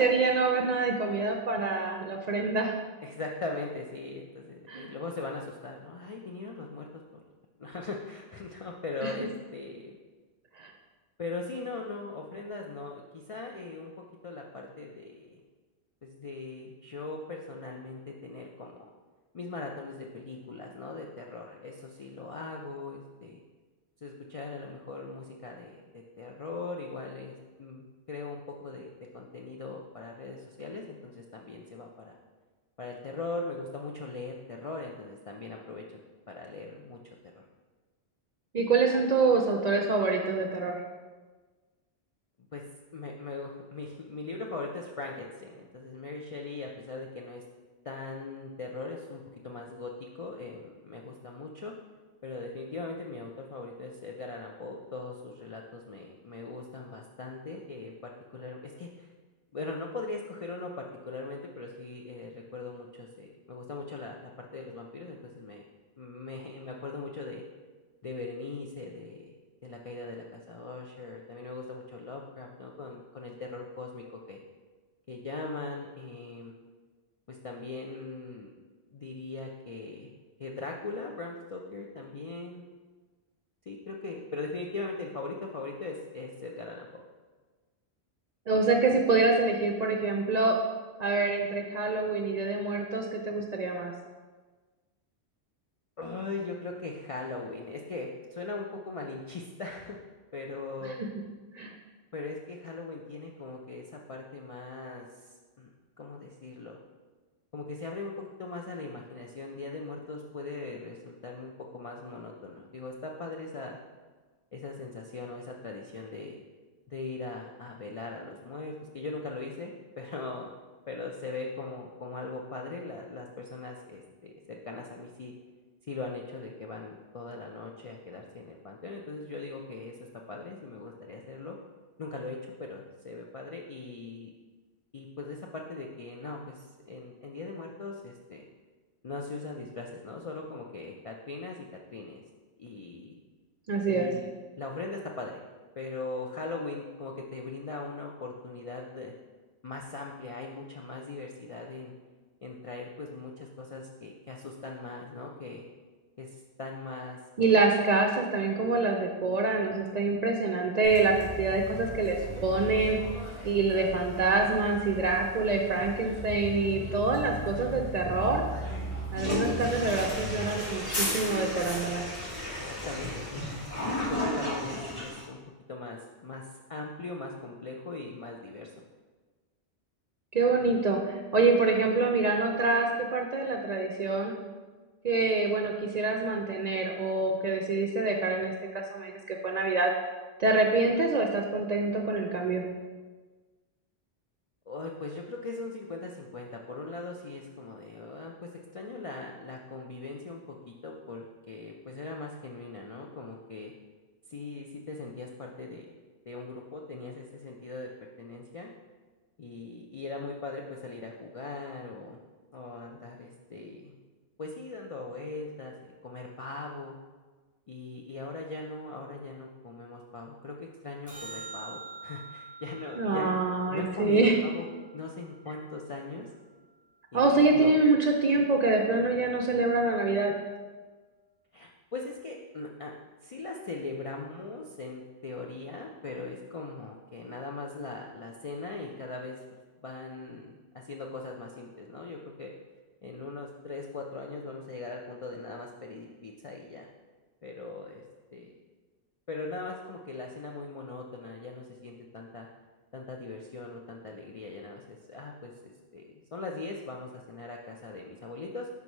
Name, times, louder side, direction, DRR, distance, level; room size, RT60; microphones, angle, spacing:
voice 1, 0.0-2.7 4.7-4.9 9.0-9.1 10.6-10.7 38.5-40.8 88.5-90.6 91.0-93.9 101.6-101.7 143.7-144.1 157.4-163.0 163.4-168.5 169.1-172.0 180.3-184.3 185.0-189.9 190.4-192.6 223.0-224.4 227.1-230.3, right 3 dB, 55° right, 2 dB, 0.5 m, -26 dB
voice 2, 3.0-7.0 7.6-9.9 11.2-15.4 16.0-18.9 19.3-23.4 24.0-32.2 32.8-36.0 36.3-37.0 37.3-37.4 42.5-42.6 42.9-47.4 47.9-51.7 52.2-59.1 59.5-65.7 66.0-67.4 68.0-69.3 69.6-74.4 75.1-76.5 77.3-78.5 78.9-80.1 80.4-82.6 83.7-87.0 96.0-100.0 100.3-101.0 102.1-105.1 105.6-105.7 106.0-106.8 107.5-113.8 114.5-116.4 116.9-120.5 120.9-125.3 125.9-130.0 130.3-131.6 132.0-134.3 134.9-138.4 139.0-141.7 141.9-142.2 142.6-143.2 143.9-144.3 144.6-145.3 145.8-149.1 149.6-151.9 152.4-155.6 156.2-157.6 172.6-173.4 173.8-175.4 175.7-178.7 194.7-203.7 204.3-205.9 206.3-207.9 208.2-208.7 209.4-212.2 212.5-213.9 214.4-217.0 217.7-223.4 223.7-224.7 224.9-226.3 227.1-227.7 231.5-232.9 233.2-239.4 239.8-242.5 243.0-246.9 247.4-248.0 248.3-248.5 249.3-252.5 252.9-258.7, left 3 dB, 60° left, 0 dB, 0.3 m, -40 dB
Bus, 160.8-174.1, left 1 dB, 90° left, 1.9 m, -38 dB
Toilet flush, 169.2-175.2, left 1 dB, 35° left, 2.0 m, -34 dB
sound 1, 221.1-225.5 232.1-232.2, right 3 dB, 5° left, 1.5 m, -46 dB
4.6 x 4.0 x 5.3 m, 1.3 s
omnidirectional pair, 1.1 m